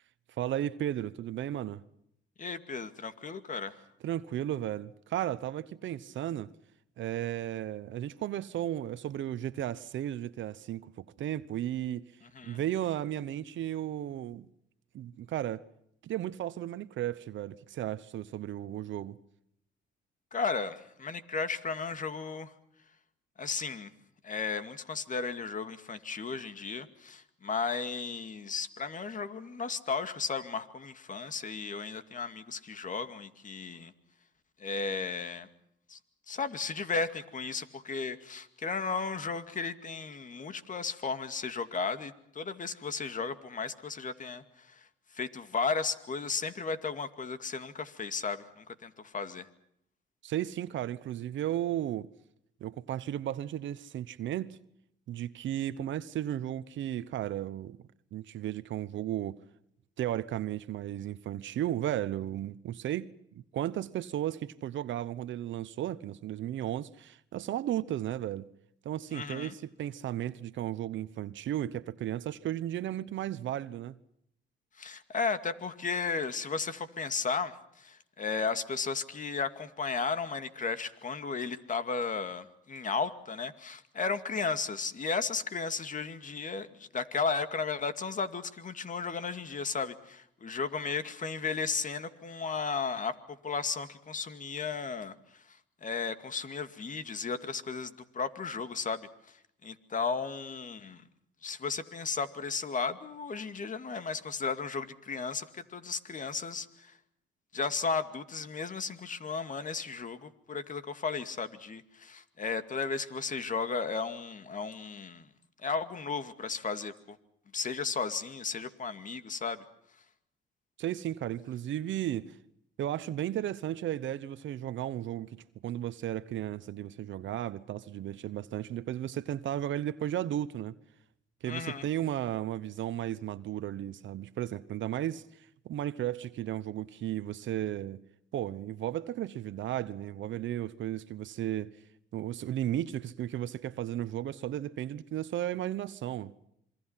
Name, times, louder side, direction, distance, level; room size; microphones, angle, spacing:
voice 1, 0.4-1.8 4.0-6.5 7.0-12.0 12.4-14.5 14.9-15.6 16.0-19.2 50.2-52.1 52.6-54.6 55.1-57.8 58.1-59.4 60.0-68.5 68.8-74.0 120.8-122.4 122.8-130.7 131.4-138.0 138.3-141.7 142.1-146.3, right 12 dB, 75° right, 1.0 m, -34 dB
voice 2, 2.4-3.8 12.3-12.6 20.3-22.5 23.4-23.9 24.2-33.9 34.6-35.5 35.9-36.0 36.3-49.5 69.1-69.5 74.8-101.0 101.4-107.0 107.5-115.3 115.6-117.2 117.5-119.6 131.4-131.9, left 5 dB, 40° left, 2.3 m, -35 dB
27.5 x 23.5 x 5.8 m
cardioid pair, 90°, 20 cm